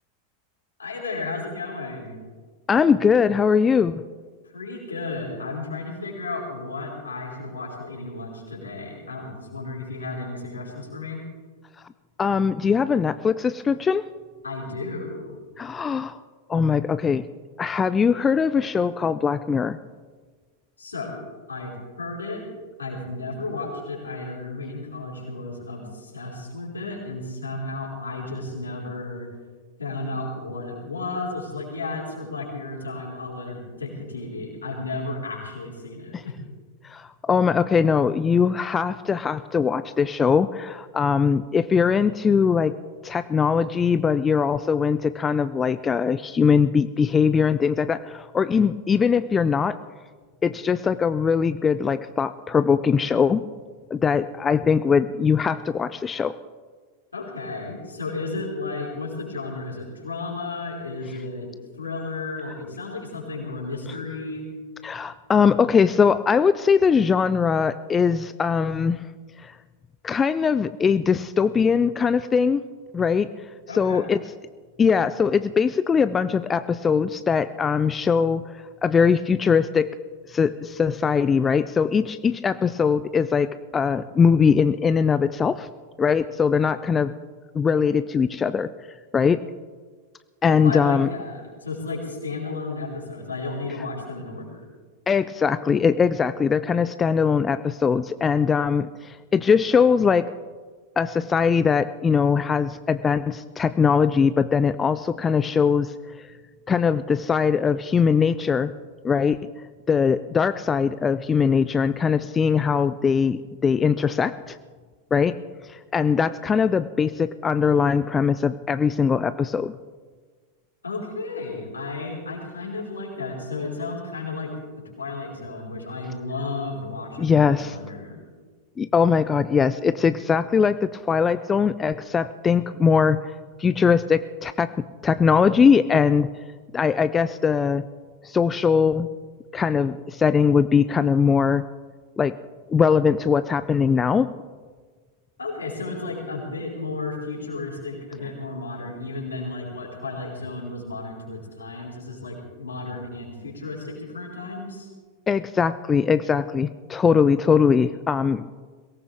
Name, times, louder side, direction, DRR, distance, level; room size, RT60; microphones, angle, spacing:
voice 1, 0.8-2.2 4.4-11.2 14.4-15.4 20.8-21.1 21.5-22.4 22.8-29.3 29.8-36.3 57.1-61.5 61.8-64.5 73.7-74.1 90.5-94.6 120.8-124.5 125.0-128.2 145.4-154.9, left 3 dB, 75° left, -3 dB, 4.9 m, -33 dB
voice 2, 2.7-4.0 12.2-14.0 15.6-16.2 16.5-17.3 17.6-19.8 36.1-36.2 36.8-42.8 43.0-49.8 50.4-53.4 53.9-56.4 64.8-69.0 69.4-69.6 70.0-72.6 72.9-73.3 73.7-74.2 74.8-79.9 80.3-85.7 86.0-87.1 87.5-88.7 89.1-89.4 90.4-91.1 95.1-100.3 101.0-105.9 106.7-108.7 109.0-109.4 109.9-114.6 115.1-115.4 115.6-119.7 127.2-127.8 128.8-133.3 133.6-136.3 136.7-137.8 138.2-139.1 139.5-141.6 142.2-142.3 142.7-144.3 155.3-158.6, left 6 dB, 20° left, 14 dB, 0.4 m, -21 dB
22.5 x 18.0 x 3.5 m, 1.5 s
figure-of-eight pair, 90°, 0 cm